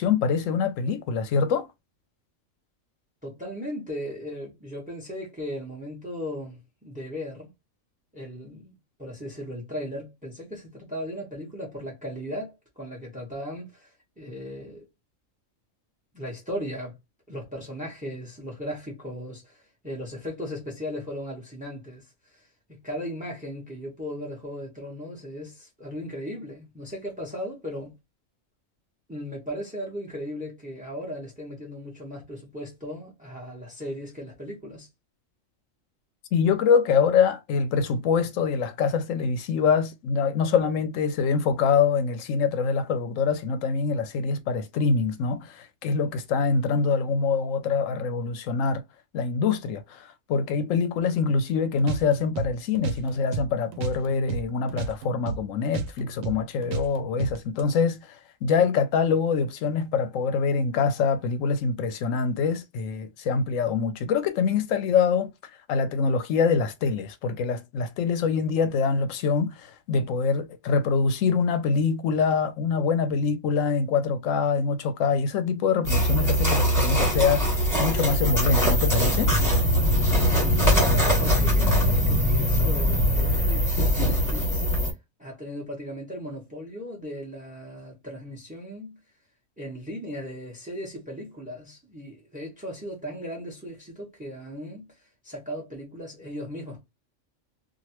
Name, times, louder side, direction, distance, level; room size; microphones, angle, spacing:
voice 1, 0.0-1.7 36.3-48.8 49.1-65.3 65.7-77.5 77.8-79.3, left 5 dB, 75° left, 0.9 m, -24 dB
voice 2, 3.2-7.5 8.1-8.7 9.0-14.8 16.1-16.9 17.3-27.9 29.1-34.9 80.3-84.6 85.2-89.0 89.6-94.9 95.2-96.8, equal, 5° right, 1.2 m, -37 dB
sound 1, 51.8-54.4 54.7-57.6, right 5 dB, 85° right, 1.0 m, -33 dB
sound 2, 75.8-84.9, equal, 15° left, 1.6 m, -22 dB
3.0 x 2.5 x 2.9 m
omnidirectional pair, 1.4 m